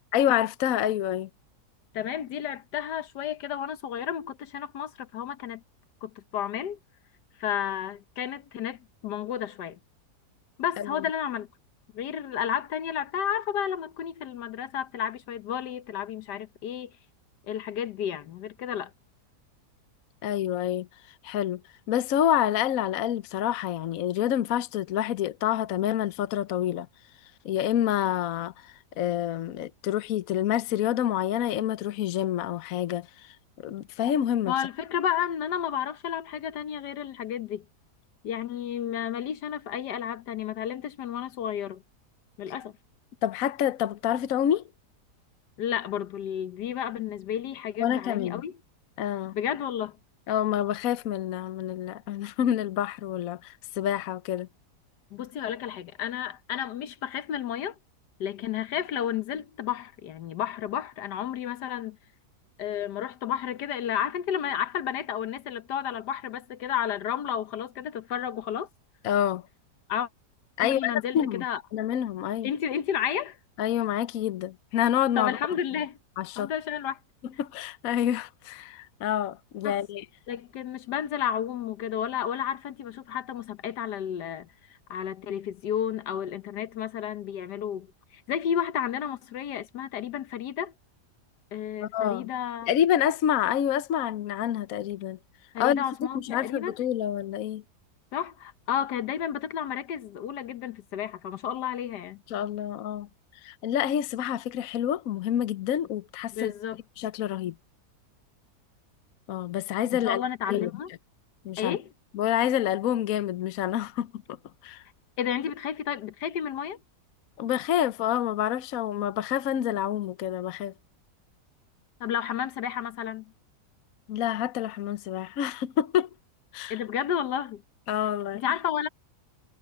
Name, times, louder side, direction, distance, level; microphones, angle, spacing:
voice 1, 0.1-1.3 10.8-11.0 20.2-20.9 21.2-21.6 21.9-26.9 27.4-33.4 33.6-34.5 43.2-44.6 47.8-48.4 49.0-49.3 50.3-54.5 69.0-69.4 70.6-71.4 71.7-72.5 73.6-75.4 76.2-76.5 77.4-80.0 91.8-92.3 92.7-95.2 95.6-95.8 96.1-97.6 102.3-103.1 103.4-106.5 107.0-107.5 109.3-110.2 110.5-110.7 111.4-111.8 112.1-114.1 114.6-114.8 117.4-120.7 124.1-126.1 126.5-126.8 127.9-128.4, left 11 dB, 65° left, 1.1 m, -27 dB
voice 2, 1.9-5.6 6.0-6.8 7.4-9.8 10.6-11.5 11.9-16.9 17.5-18.9 34.5-37.6 38.2-41.8 42.4-42.7 45.6-48.6 49.3-50.0 55.1-57.8 58.2-62.0 62.6-68.7 69.9-70.1 70.6-71.6 72.4-73.4 75.2-76.0 76.4-77.0 79.6-79.8 80.3-84.5 84.9-87.9 88.1-90.7 91.5-92.7 95.5-96.8 98.1-102.2 106.3-106.8 110.0-110.9 111.6-111.9 115.2-116.8 122.0-123.2 126.7-127.6 128.3-128.9, left 9 dB, 80° left, 1.5 m, -32 dB
omnidirectional pair, 1.8 m